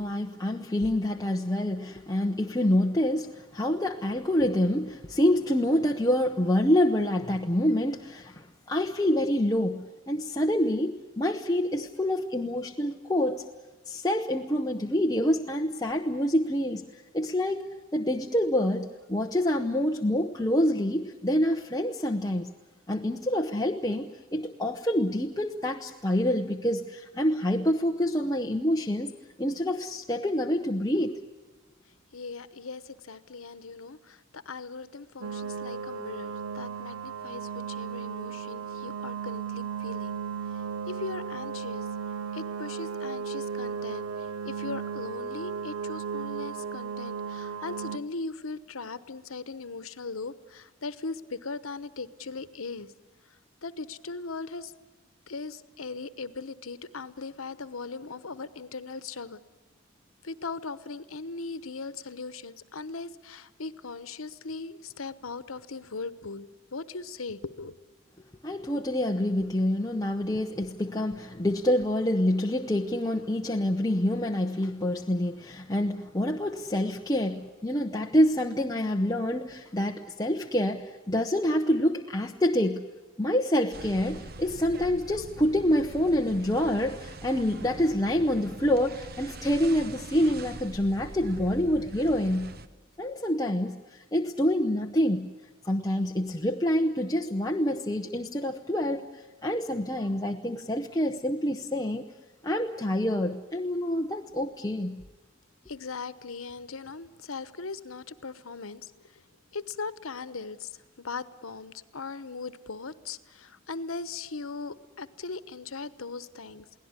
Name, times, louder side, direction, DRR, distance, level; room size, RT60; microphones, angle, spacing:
voice 1, 0.0-13.4 13.9-17.6 17.9-22.5 22.9-29.1 29.4-31.2 68.4-82.9 83.2-92.5 93.0-95.3 95.6-102.1 102.4-105.0, left 1 dB, 20° left, 2 dB, 0.9 m, -27 dB
voice 2, 32.1-40.2 40.9-41.9 42.3-44.1 44.4-52.9 53.6-54.7 55.3-59.4 60.2-67.7 105.7-108.9 109.5-110.7 111.0-116.7, left 4 dB, 90° left, 14 dB, 1.1 m, -39 dB
sound 1, 35.2-48.0, right 6 dB, 80° right, 0.9 m, -35 dB
sound 2, 83.7-92.7, right 2 dB, 50° right, 1.0 m, -43 dB
23.0 x 17.0 x 9.8 m, 1.2 s
head